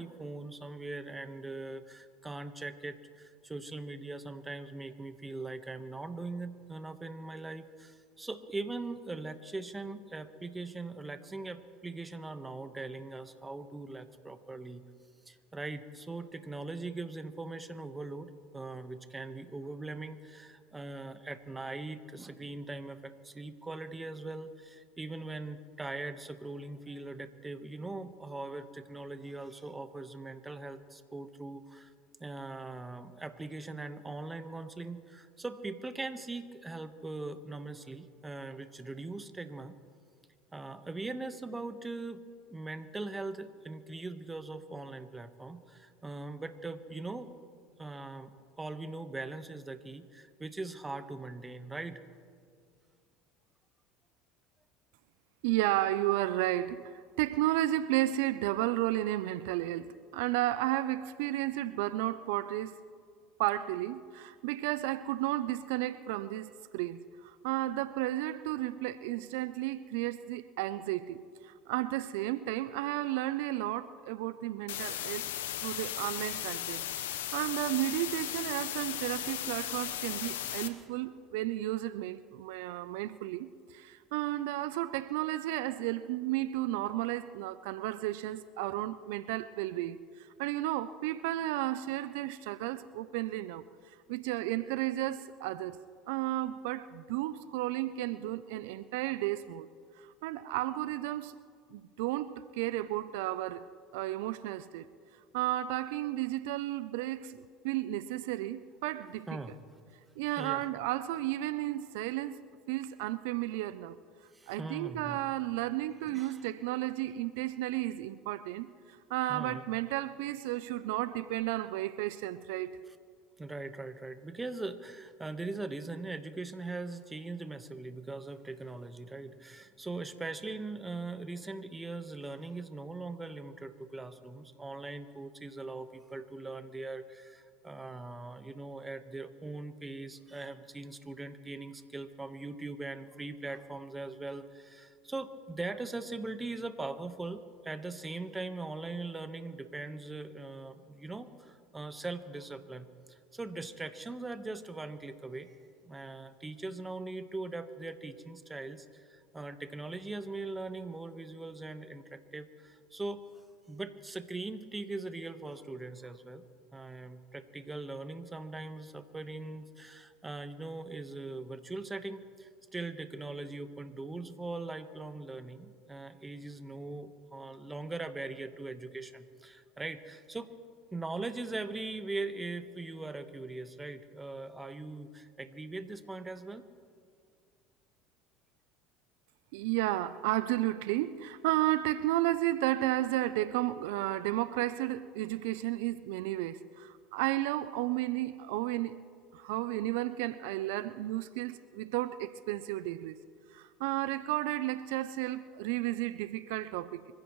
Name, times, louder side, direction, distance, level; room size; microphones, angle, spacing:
voice 1, 0.0-14.8 15.3-31.9 32.2-39.7 40.5-42.2 42.5-47.3 47.8-48.3 48.6-52.0 109.3-109.6 110.4-110.6 114.3-115.2 116.1-116.4 119.3-119.6 123.4-155.6 155.9-163.2 163.7-166.4 166.7-180.5 180.9-186.6, right 3 dB, 15° right, 1.2 m, -41 dB
voice 2, 55.4-62.8 63.4-75.3 75.6-95.8 96.1-99.7 100.0-101.4 101.7-103.7 103.9-104.9 105.3-109.4 110.2-114.0 114.5-122.8 189.5-199.1 199.3-203.2 203.5-207.1, right 15 dB, 75° right, 0.4 m, -33 dB
sound 1, 74.7-80.7, left 11 dB, 85° left, 0.9 m, -36 dB
25.0 x 16.0 x 3.1 m
hypercardioid pair, 85°, 0 cm